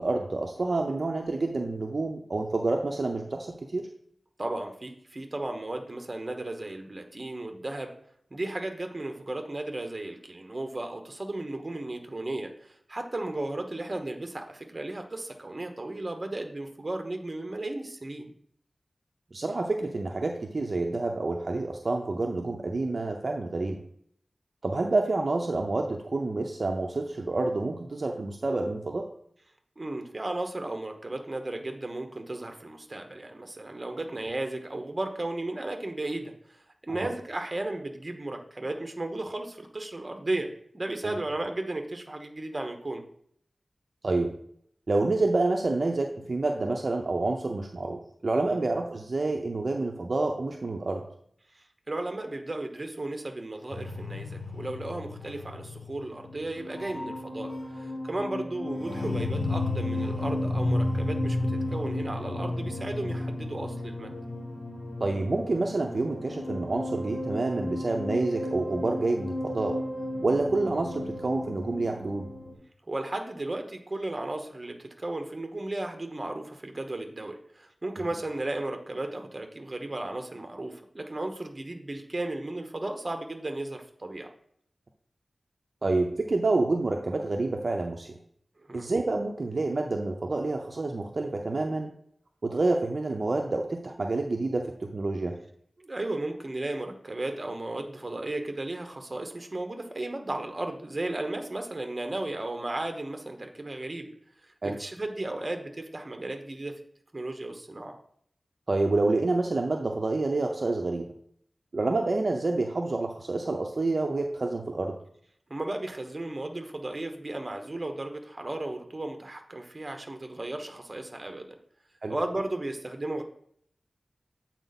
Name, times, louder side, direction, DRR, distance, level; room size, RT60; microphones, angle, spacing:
voice 1, 0.0-3.9 19.3-23.8 24.6-29.1 36.9-37.2 41.0-41.2 44.0-44.3 44.9-51.0 65.0-69.8 70.2-72.3 85.8-88.2 88.7-91.9 92.4-95.4 104.6-104.8 108.7-111.1 111.7-115.0 122.0-122.1, right 2 dB, 60° right, 2 dB, 0.6 m, -28 dB
voice 2, 4.4-7.9 8.3-18.3 29.8-36.6 36.8-43.1 48.4-48.6 51.5-64.2 72.9-84.3 88.7-88.9 95.8-104.1 104.4-106.8 107.1-108.0 115.5-121.5 122.1-123.2, right 2 dB, 35° right, 5 dB, 1.0 m, -35 dB
sound 1, 53.7-72.5, left 2 dB, 55° left, 2.0 m, -33 dB
8.0 x 4.3 x 4.1 m, 0.67 s
wide cardioid pair, 75°, 0 cm